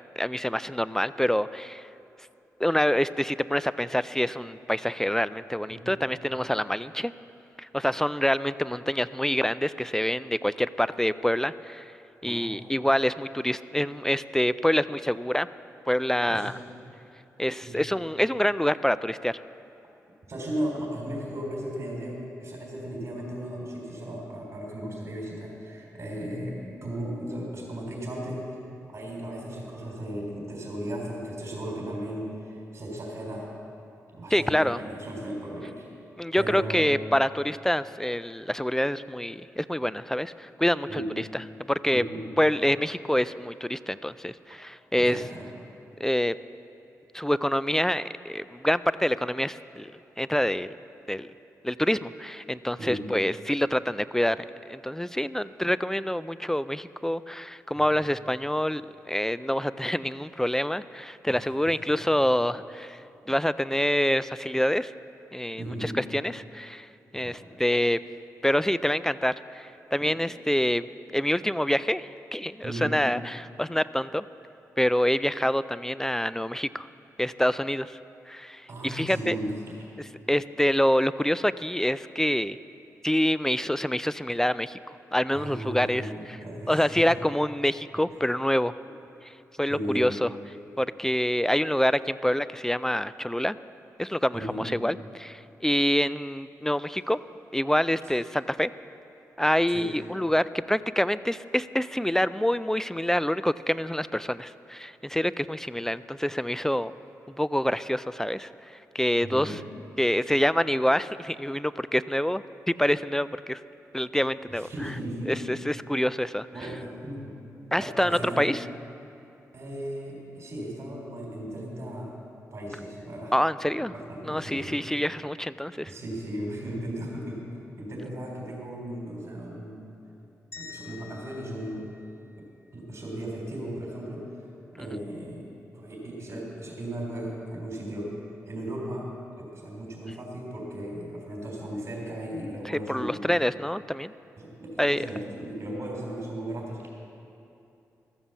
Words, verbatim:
a mí se me hace normal, pero una, este, si te pones a pensar si es un paisaje realmente bonito. También tenemos a la Malinche. O sea, son realmente montañas muy grandes que se ven de cualquier parte de Puebla. Y igual es muy turista, este, Puebla es muy segura. Puebla es, es, un, es un gran lugar para turistear. ¿Sabes uno en México que es definitivamente, o sea, es definitivamente uno de los sitios a, a, a los que me gustaría visitar? Eh, como, pues, como te he dicho antes, hay a veces cosas de, de seguridad que estoy seguro que también se exagera Sí, bastante claro. en San Felipe. Yo creo que Pero para turistas el- la seguridad es muy, es muy buena, ¿sabes? Cuidan mucho al turista, porque pues, eh, México es muy turista, entonces es eh, su economía, eh, gran parte de la economía es- entra de- del, del turismo, entonces pues sí lo tratan de cuidar. Entonces sí, no, te recomiendo mucho México. Como hablas español, eh, no vas a tener ningún problema, te lo aseguro. Incluso vas a tener facilidades en muchas cuestiones. Este, pero sí, te va a encantar. También este, en mi último viaje, que suena, va a sonar tonto, pero he viajado también a Nuevo México, que es Estados Unidos. Y ah, sí, fíjate, es- este, lo, lo curioso aquí es que sí me hizo, se me hizo similar a México, al menos los lugares. ah, O sea, sí era como un México, pero nuevo. Fue lo curioso, sí, porque hay un lugar aquí en Puebla que se llama Cholula, es un lugar muy famoso igual, y en Nuevo México, igual este Santa Fe, hay un sí, lugar que prácticamente es, es, es similar, muy muy similar, lo único que cambian son las personas. En serio que es muy similar, entonces se me hizo un poco gracioso, ¿sabes? Que dos sí. que se llaman igual y uno porque es nuevo, sí parece nuevo porque es relativamente nuevo. Es, es, es curioso eso. Bueno, ¿Has estado en otro país? honestamente, eh, sí, he estado como en, en treinta países, la verdad Ah, que ¿en serio? bastante, No, sí, sí. sí, sí viajas mucho entonces. Sí, sí, yo intento, intento cada vez que tengo un, o sea, un- son unas vacaciones, un, son día festivo, por ejemplo, Ujú. eh, pues, y- y si si irme a algún a algún sitio en Europa, eh, pues es mucho más fácil porque al final todo está muy cerca y, y los Sí, vuelos por los son, trenes, ¿no? También. eso, los Hay, trenes, y, y los vuelos también son muy baratos.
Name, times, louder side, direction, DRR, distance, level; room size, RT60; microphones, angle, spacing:
voice 1, 0.2-1.9 2.6-7.1 7.6-11.9 12.2-15.5 15.9-16.5 17.4-19.4 34.3-34.8 36.2-42.0 42.4-45.2 46.0-46.4 47.1-49.9 50.2-50.7 51.1-51.3 51.6-58.8 59.1-63.0 63.3-64.9 65.3-66.9 67.1-68.0 68.4-74.2 74.8-76.9 77.2-78.0 78.3-79.4 80.0-82.6 83.0-86.4 86.7-88.7 89.2-90.3 90.8-93.6 94.0-97.2 97.5-98.7 99.4-106.9 107.4-109.6 110.0-113.6 113.9-115.0 115.3-116.5 117.7-118.6 123.3-123.9 124.2-125.9 134.8-134.9 142.6-144.1 144.8-145.1, equal, 5° left, 16 dB, 0.3 m, -26 dB
voice 2, 5.7-6.3 12.2-12.6 16.3-16.5 17.6-17.8 20.3-26.6 26.8-28.6 28.9-33.5 34.1-35.9 36.4-36.9 40.9-41.0 41.9-42.3 45.0-45.5 52.8-53.0 57.8-57.9 61.3-62.0 65.6-65.9 67.1-67.3 72.6-72.9 78.7-79.8 85.3-87.2 89.7-90.1 94.3-94.6 99.7-99.9 109.2-109.6 114.6-115.4 116.5-117.3 117.8-118.5 119.5-122.2 122.5-123.3 123.8-124.8 125.8-127.4 127.8-129.8 130.7-131.8 132.7-134.2 134.7-135.5 135.7-138.1 138.5-139.1 139.4-143.2 144.4-146.9, right 1 dB, 45° right, -2 dB, 3.6 m, -36 dB
sound 1, 130.5-132.8, left 5 dB, 35° left, 2.0 m, -47 dB
14.0 x 7.3 x 7.0 m, 2.7 s
cardioid pair, 60°, 6 cm